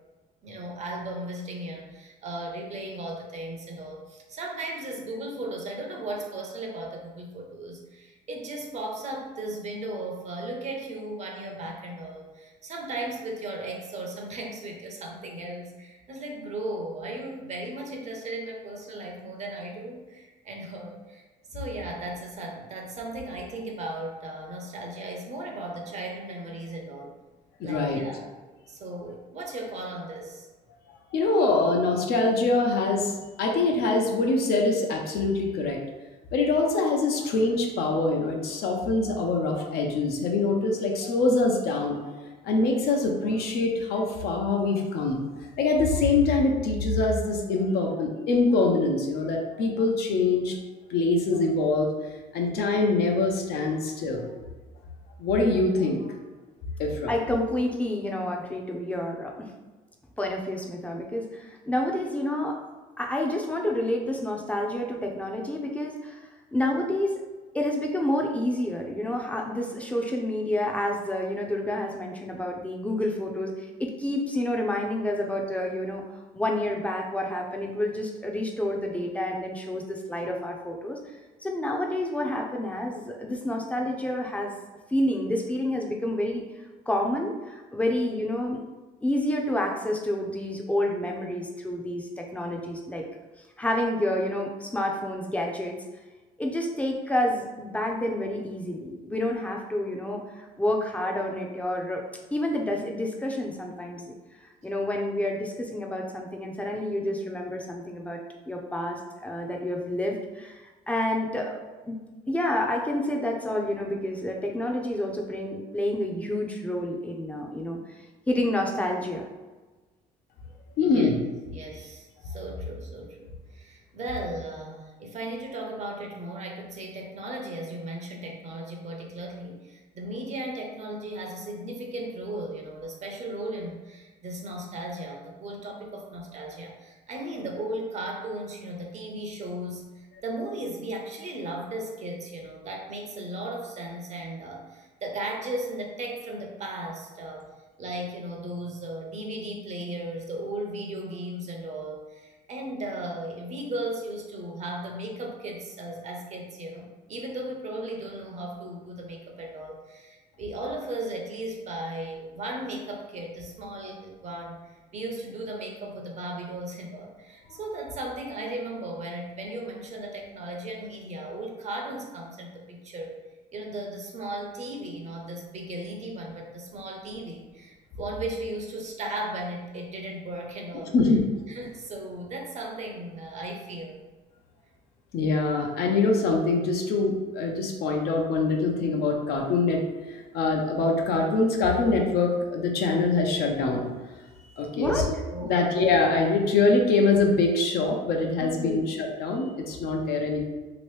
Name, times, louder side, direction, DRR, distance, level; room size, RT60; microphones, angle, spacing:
voice 1, 0.4-21.2 21.5-27.2 27.6-30.5 54.0-54.2 120.8-121.1 121.5-147.5 147.8-173.2 173.5-180.9 181.5-184.0 195.3-195.7, right 1 dB, 40° right, 1 dB, 0.7 m, -36 dB
voice 2, 27.6-28.0 31.1-33.1 33.4-35.8 36.3-42.0 42.5-45.2 45.6-50.5 50.9-51.9 52.3-54.3 55.2-56.1 56.8-57.4 120.8-121.2 180.7-181.2 185.1-189.8 190.3-193.9 194.6-195.0 195.4-200.4, left 3 dB, 70° left, 1 dB, 0.6 m, -24 dB
voice 3, 57.1-59.5 60.2-62.6 63.0-66.2 66.5-67.2 67.5-76.0 76.3-81.0 81.4-84.5 84.9-86.4 86.9-88.6 89.0-93.1 93.6-95.8 96.4-102.0 102.3-104.1 104.6-108.2 108.5-111.6 111.8-112.0 112.3-117.8 118.3-119.3 194.7-195.1 198.4-198.9, left 1 dB, 10° left, 1 dB, 0.5 m, -29 dB
2.9 x 2.6 x 3.2 m, 1.2 s
cardioid pair, 110°, 17 cm